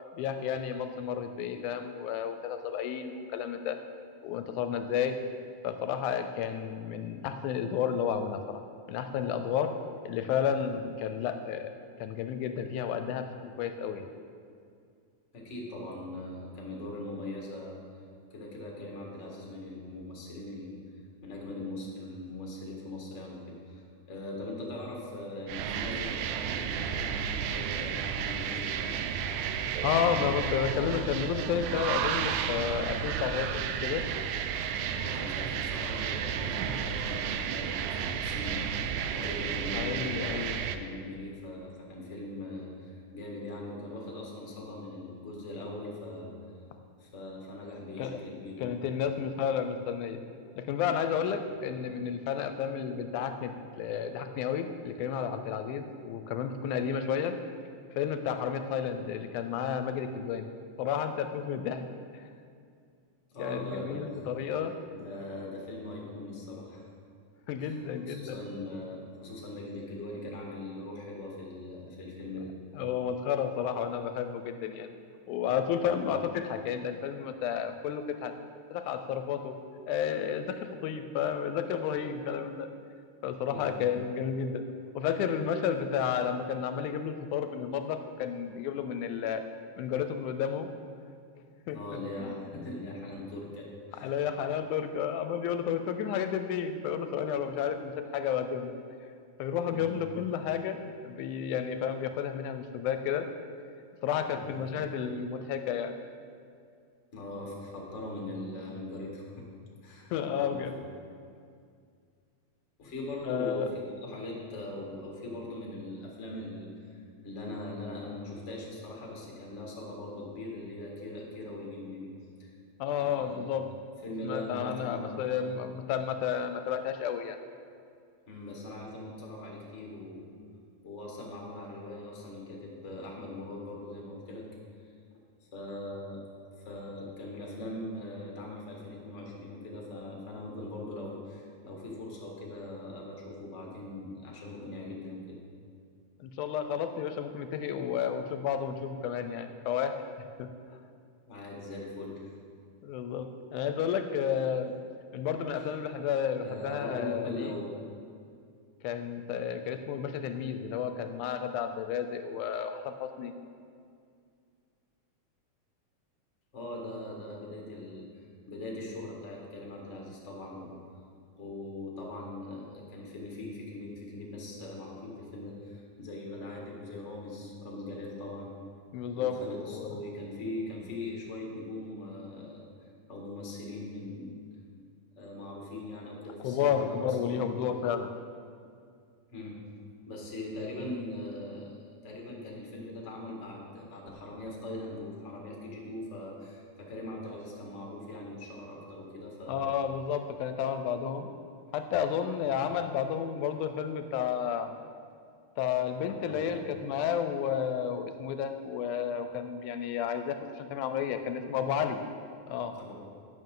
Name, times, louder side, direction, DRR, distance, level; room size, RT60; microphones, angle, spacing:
voice 1, 0.1-3.8 4.2-5.2 5.6-8.6 8.9-9.7 10.0-11.8 12.0-13.3 13.6-14.1 29.8-34.1 39.7-40.6 48.0-48.2 48.6-50.2 50.6-57.3 58.0-60.5 60.8-61.9 62.1-62.2 63.4-64.8 67.5-68.4 72.7-74.9 75.3-78.3 78.7-79.5 79.9-82.7 83.2-84.6 85.0-89.4 89.8-90.7 91.7-91.8 92.2-92.7 94.0-98.7 99.4-100.8 101.0-103.3 104.0-105.9 110.1-110.8 113.3-113.7 122.8-123.7 124.2-127.4 146.2-150.0 150.4-150.5 152.8-154.7 155.1-157.5 158.8-163.3 178.9-179.9 186.4-188.1 199.5-201.3 201.7-204.7 205.6-212.0 212.5-212.7, left 8 dB, 85° left, 8 dB, 2.0 m, -31 dB
voice 2, 15.3-17.8 18.3-20.8 21.2-23.8 24.1-29.0 34.9-46.3 47.0-48.7 51.5-51.6 63.3-64.2 64.9-66.9 67.6-72.5 75.9-76.0 83.5-83.7 91.7-94.1 99.7-99.9 104.3-104.5 107.1-109.5 109.8-110.7 112.8-117.0 117.2-122.1 122.4-122.5 123.0-123.5 124.0-125.2 128.3-130.3 130.8-134.5 134.8-134.9 135.5-136.2 136.6-145.4 151.3-152.3 155.5-155.7 156.4-157.7 166.5-168.1 168.5-170.8 171.4-178.5 179.1-182.6 183.1-184.4 185.2-187.0 187.3-187.5 189.3-189.6 190.1-199.7 206.1-206.6 212.7-212.9, left 2 dB, 30° left, -2 dB, 1.5 m, -41 dB
sound 1, 25.5-40.8, right 8 dB, 90° right, 2.1 m, -32 dB
11.0 x 9.4 x 3.8 m, 2.3 s
omnidirectional pair, 3.5 m